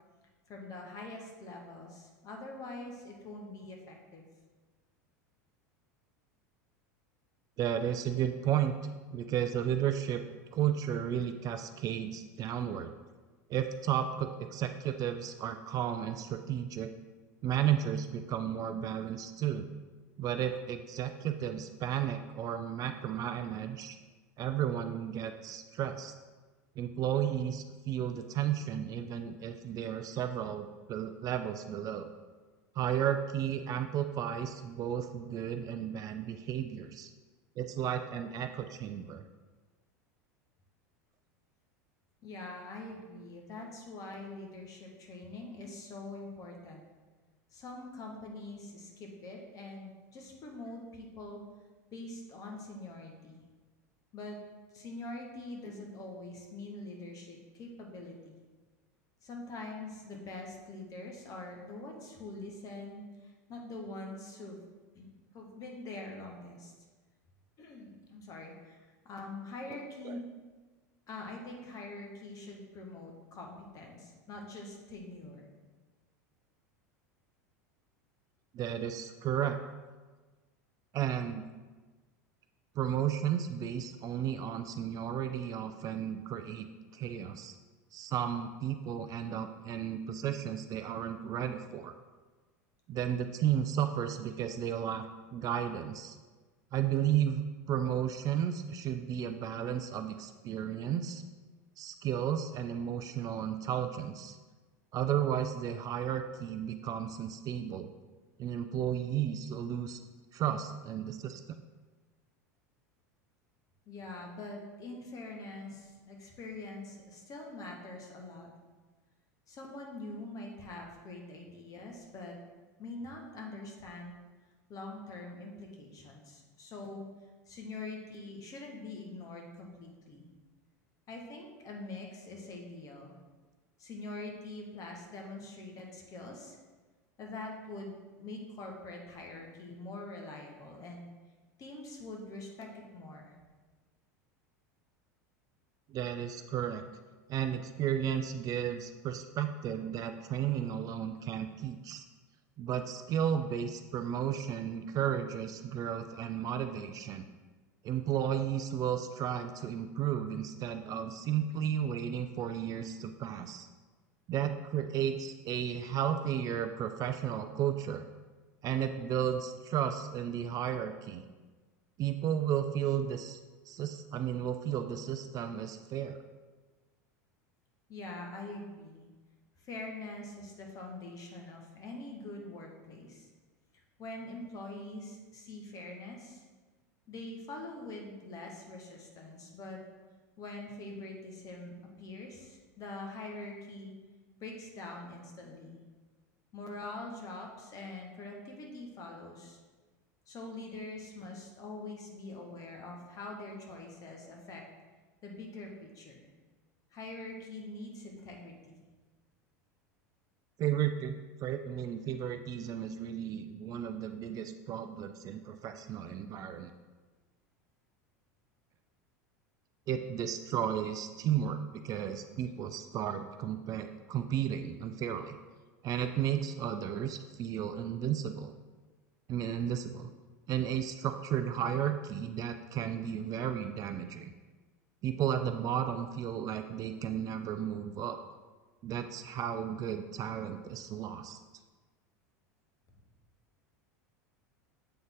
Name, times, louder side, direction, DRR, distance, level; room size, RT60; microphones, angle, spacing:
voice 1, 0.5-4.3 42.2-46.8 47.5-51.4 51.9-53.4 54.1-54.4 54.7-58.4 59.2-64.6 64.9-65.1 65.3-66.7 67.6-70.2 71.1-75.5 113.9-118.5 119.5-122.4 122.8-124.2 124.7-127.1 127.5-130.3 131.1-133.1 133.8-136.6 137.2-141.1 141.6-143.4 177.9-179.1 179.6-183.3 184.0-186.4 187.1-189.8 190.4-193.9 194.4-195.8 196.5-199.6 200.3-204.6 205.2-206.3 206.9-208.8, left 2 dB, 40° left, 1 dB, 1.4 m, -44 dB
voice 2, 7.6-8.7 9.1-10.2 10.5-12.9 13.5-16.9 17.4-19.7 20.2-24.0 24.4-26.1 26.8-32.1 32.8-37.1 37.6-39.2 70.0-70.2 78.5-79.6 80.9-81.4 82.8-86.7 86.9-87.5 87.9-91.9 92.9-96.2 96.7-101.2 101.8-104.4 104.9-107.9 108.4-110.0 110.3-111.4 145.9-146.8 147.3-152.0 152.6-157.2 157.8-163.7 164.3-168.0 168.6-171.2 172.0-173.4 173.7-176.2 210.6-216.7 219.9-225.4 225.8-228.6 229.3-230.1 230.5-234.3 235.0-238.2 238.8-241.4, right 10 dB, 40° right, 8 dB, 0.4 m, -33 dB
7.8 x 3.9 x 3.6 m, 1.3 s
hypercardioid pair, 85°, 9 cm